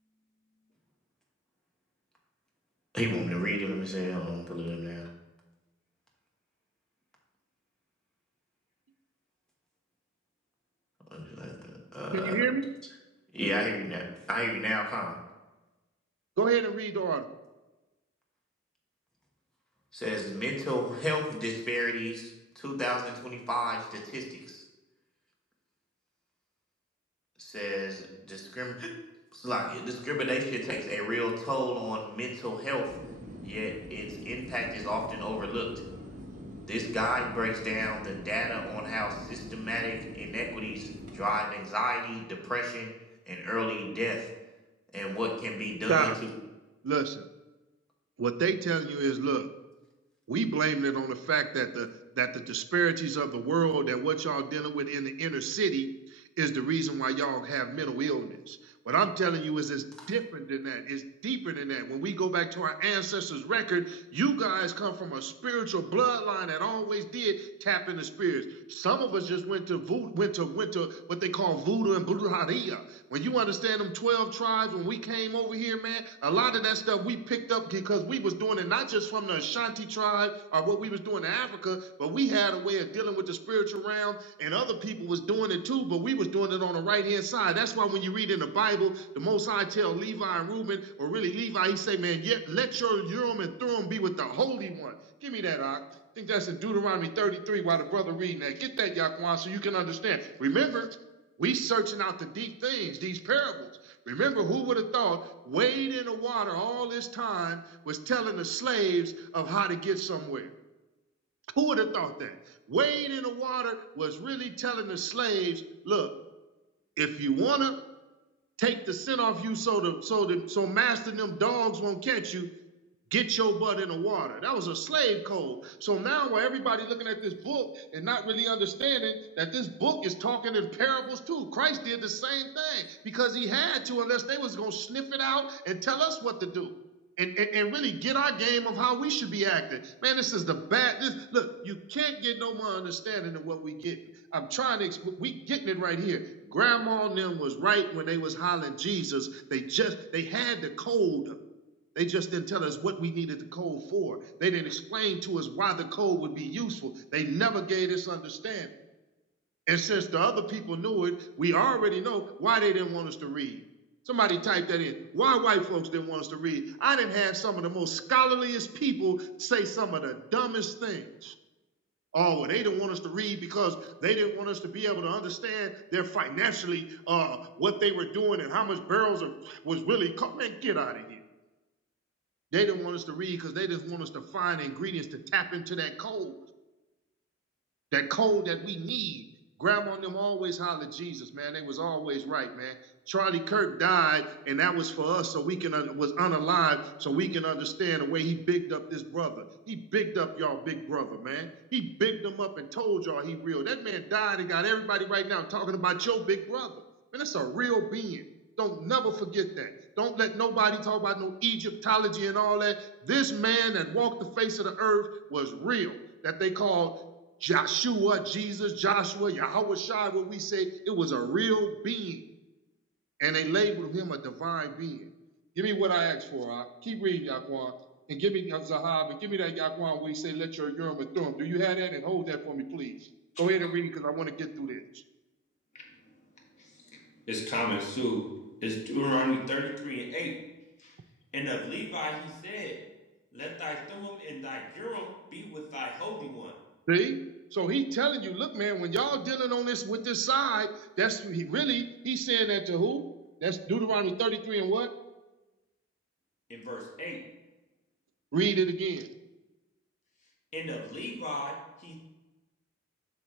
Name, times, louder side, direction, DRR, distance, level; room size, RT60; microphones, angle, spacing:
voice 1, 2.9-5.1 11.1-11.6 11.9-12.4 13.3-15.2 19.9-24.6 27.4-28.9 29.3-32.9 33.4-35.7 36.7-42.9 43.3-44.3 44.9-46.3, equal, 5° left, -1 dB, 1.3 m, -33 dB
voice 2, 12.1-12.7 16.4-17.3 45.9-46.2 46.8-47.3 48.2-49.5 50.3-51.9 52.2-58.6 58.9-94.9 95.2-95.8 96.2-100.9 101.4-105.2 105.4-110.5 111.6-112.4 112.7-116.1 117.0-117.8 118.6-122.5 123.1-136.7 137.2-144.0 144.3-146.2 146.5-151.4 152.0-158.7 159.7-163.6 164.1-171.3 172.1-173.8 174.0-181.2 182.5-186.3 187.9-189.2 189.6-192.7 193.1-206.7 207.1-208.2 208.6-216.9 217.4-222.2 223.2-225.1 225.6-227.7 228.1-232.9 233.4-234.8 246.9-247.2 247.5-250.7 251.0-253.0 253.4-254.9 258.3-259.1, right 5 dB, 75° right, 12 dB, 0.5 m, -29 dB
sound 1, 32.8-41.3, equal, 40° right, 1.2 m, -44 dB
voice 3, 236.6-236.9 237.3-238.2 238.6-240.3 240.8-241.0 241.3-242.8 243.3-246.5 256.5-257.2 260.5-261.9, left 1 dB, 40° left, 0 dB, 1.5 m, -34 dB
8.2 x 5.8 x 3.2 m, 1.1 s
head